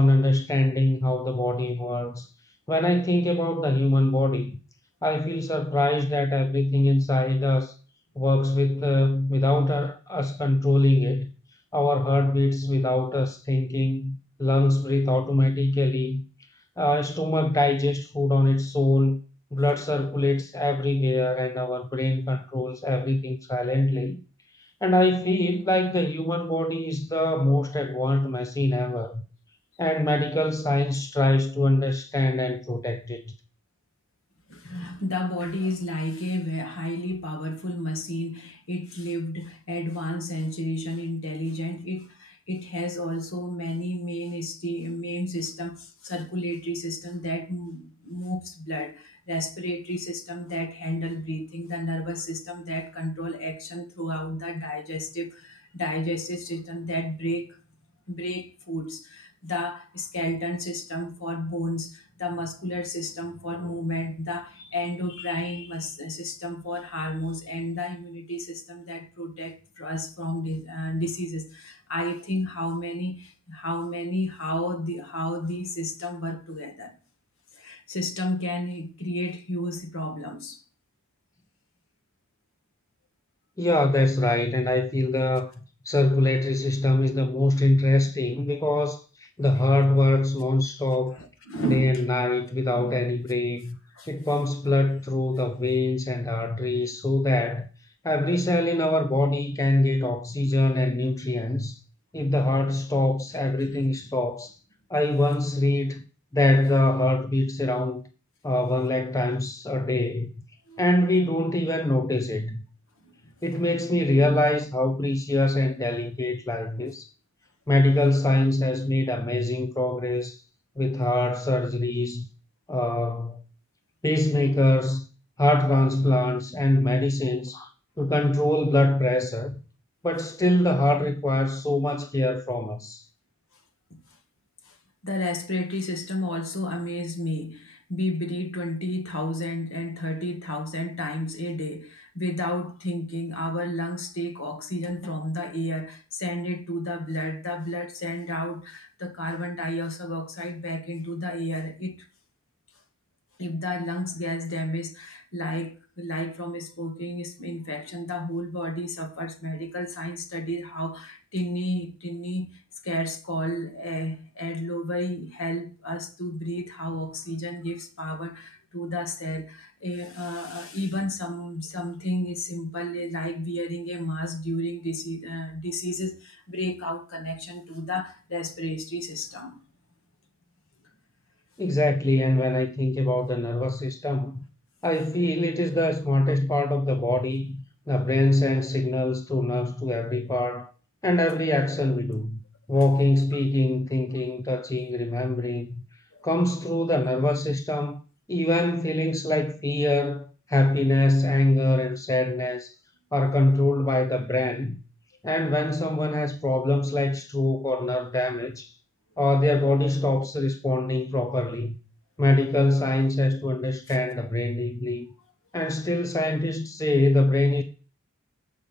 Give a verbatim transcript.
understanding how the body works. When I think about the human body, I feel surprised that everything inside us works with uh, without uh, us controlling it. Our heart beats without us thinking, lungs breathe automatically, our stomach digests food on its own, blood circulates everywhere, and our brain controls everything silently. And I feel like the human body is the most advanced machine ever and medical science tries to understand and protect it. The body is like a ve- highly powerful machine. It lived advanced sensation, intelligent. It it has also many main sti- main system, circulatory system that m- moves blood, respiratory system that handle breathing, the nervous system that control action throughout the digestive digestive system that break break foods, the skeleton system for bones, the muscular system for movement, the endocrine mus- system for hormones, and the immunity system that protect us from di- uh, diseases. I think how many, how many, how the how these system work together. System can create huge problems. Yeah, that's right. And I feel the circulatory system is the most interesting because the heart works non-stop, day and night without any break. It pumps blood through the veins and arteries so that every cell in our body can get oxygen and nutrients. If the heart stops, everything stops. I once read that the heart beats around uh, one lakh times a day, and we don't even notice it. It makes me realize how precious and delicate life is. Medical science has made amazing progress with heart surgeries, uh, pacemakers, heart transplants, and medicines to control blood pressure. But still, the heart requires so much care from us. The respiratory system also amazed me. We breathe twenty thousand and thirty thousand times a day without thinking. Our lungs take oxygen from the air, send it to the blood. The blood send out the carbon dioxide back into the air. It if the lungs gets damaged, like like from smoking is infection, the whole body suffers. Medical science studies how tiny tiny scars called uh, alveoli help us to breathe, how oxygen gives power to the cell. Eh, uh, uh, even some something is simple eh, like wearing a mask during disease, uh, diseases break out connection to the respiratory system. Exactly, and when I think about the nervous system, I feel it is the smartest part of the body. The brain sends signals through nerves to every part and every action we do. Walking, speaking, thinking, touching, remembering comes through the nervous system. Even feelings like fear, happiness, anger, and sadness are controlled by the brain. And when someone has problems like stroke or nerve damage, or their body stops responding properly. Medical science has to understand the brain deeply, and still scientists say the brain is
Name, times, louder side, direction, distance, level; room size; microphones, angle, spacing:
voice 1, 0.0-2.3 2.7-4.5 5.0-7.7 8.2-11.3 11.7-16.2 16.8-19.2 19.5-24.2 24.8-29.2 29.8-33.2 83.6-85.5 85.8-91.2 91.7-93.8 94.1-97.7 98.0-101.7 102.1-104.5 104.9-106.0 106.3-108.0 108.4-110.3 110.8-112.6 113.4-117.1 117.7-120.4 120.8-122.2 122.7-123.4 124.0-125.0 125.4-127.7 128.0-129.6 130.0-133.0 181.6-184.4 184.8-190.7 191.0-192.4 192.7-195.8 196.2-198.0 198.3-202.7 203.1-204.8 205.2-208.7 209.2-211.8 212.2-215.1 215.5-217.6, left 1 dB, 15° left, 0.8 m, -23 dB
voice 2, 34.5-57.6 58.1-77.0 77.5-80.6 91.2-92.0 94.0-94.1 103.7-104.1 110.7-110.8 113.0-113.1 113.5-114.3 116.8-116.9 133.9-134.0 134.7-134.8 135.0-152.1 153.4-179.6 196.1-196.3 213.9-214.0, left 1 dB, 65° left, 1.8 m, -32 dB
7.9 x 5.7 x 6.9 m
head